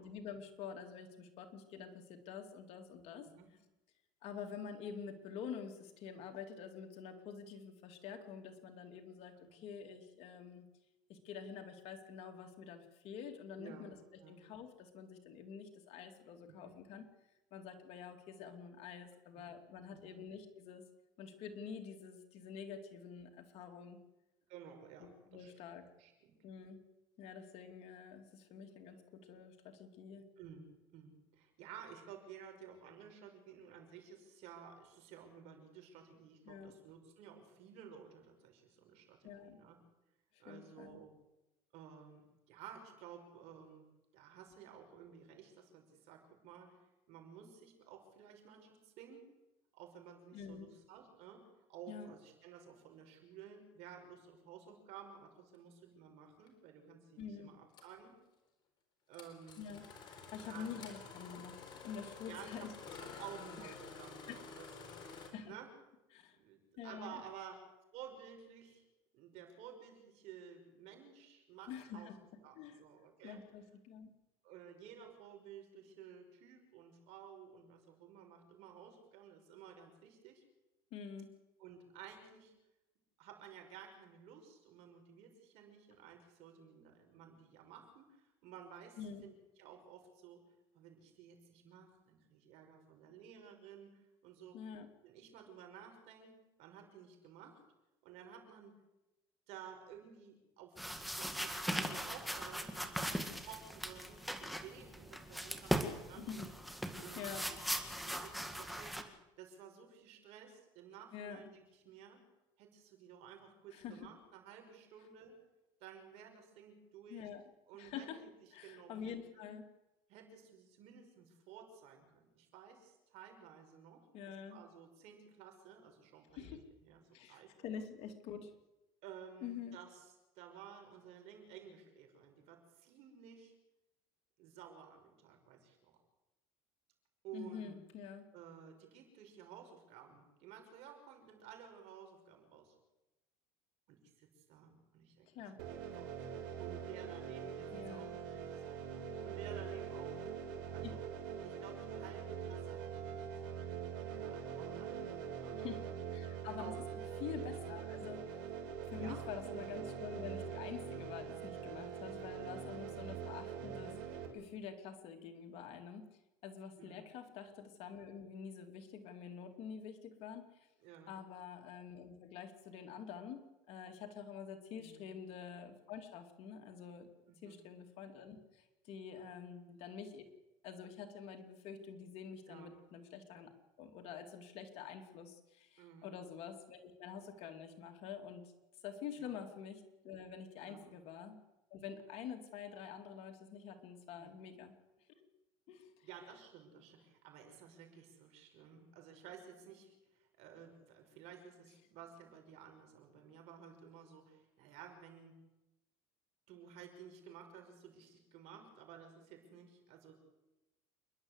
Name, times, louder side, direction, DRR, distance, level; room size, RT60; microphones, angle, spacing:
voice 1, 0.0-3.3 4.2-10.7 11.1-14.0 14.3-17.1 17.5-20.8 21.2-24.0 25.0-25.9 26.4-26.8 27.2-30.2 36.5-36.7 39.2-39.6 40.3-41.0 50.3-50.7 51.9-52.1 57.2-57.5 59.6-62.7 63.1-63.2 63.6-63.7 64.3-64.4 65.3-65.5 66.1-66.4 66.8-67.2 71.7-72.2 72.5-72.8 73.2-74.1 80.9-81.3 89.0-89.2 94.5-94.9 106.1-106.5 106.9-107.5 111.1-111.4 113.7-114.1 117.1-117.5 117.8-118.2 118.5-119.6 124.1-124.6 126.3-126.6 127.1-128.5 129.4-129.8 137.3-138.3 145.3-145.6 147.7-148.1 150.8-151.0 155.6-155.9 156.1-156.8 157.2-158.5 158.8-164.0 164.3-170.7 171.1-173.4 173.7-177.1 177.4-180.2 180.6-183.5 183.8-188.5 188.8-191.4 191.7-194.7 195.2-195.3 195.7-196.1, left 7 dB, 60° left, 5 dB, 2.8 m, -48 dB
voice 2, 3.2-3.5 9.4-9.5 13.6-13.9 14.2-14.4 16.5-16.8 19.3-19.5 19.9-20.2 24.5-26.4 30.4-39.8 40.4-41.1 41.7-43.8 44.1-46.8 47.1-49.3 49.7-58.2 59.1-59.8 60.4-60.7 62.3-64.7 65.4-65.7 66.3-67.6 67.9-68.8 69.1-72.1 72.4-73.4 74.4-80.4 81.6-82.5 83.2-89.3 89.6-90.4 90.7-94.6 95.0-97.6 98.0-98.8 99.5-103.1 103.4-106.5 107.0-107.6 108.0-112.2 112.6-115.4 115.8-117.3 117.7-118.3 118.6-119.4 120.1-127.5 129.0-130.0 130.3-133.5 134.4-136.0 137.2-137.8 138.3-142.7 143.9-145.6 145.9-146.1 146.6-150.2 150.7-151.0 151.4-153.3 154.1-155.8 156.6-157.0 158.8-159.3 162.8-163.0 166.8-167.0 170.8-171.1 174.8-175.1 177.3-177.6 179.2-179.4 182.5-182.7 185.8-186.1 189.2-189.4 190.6-190.9 194.2-194.4 196.0-205.3 206.5-210.2, right 8 dB, 65° right, 3 dB, 5.8 m, -54 dB
Engine starting, 56.5-56.6 57.7-57.9 59.1-65.3, left 5 dB, 40° left, 4.1 m, -51 dB
sound 1, 100.8-109.0, equal, ahead, 1.9 m, -40 dB
sound 2, 145.6-164.3, right 7 dB, 85° right, 4.7 m, -43 dB
28.0 x 11.5 x 8.2 m, 1.0 s
supercardioid pair, 120°, 12 cm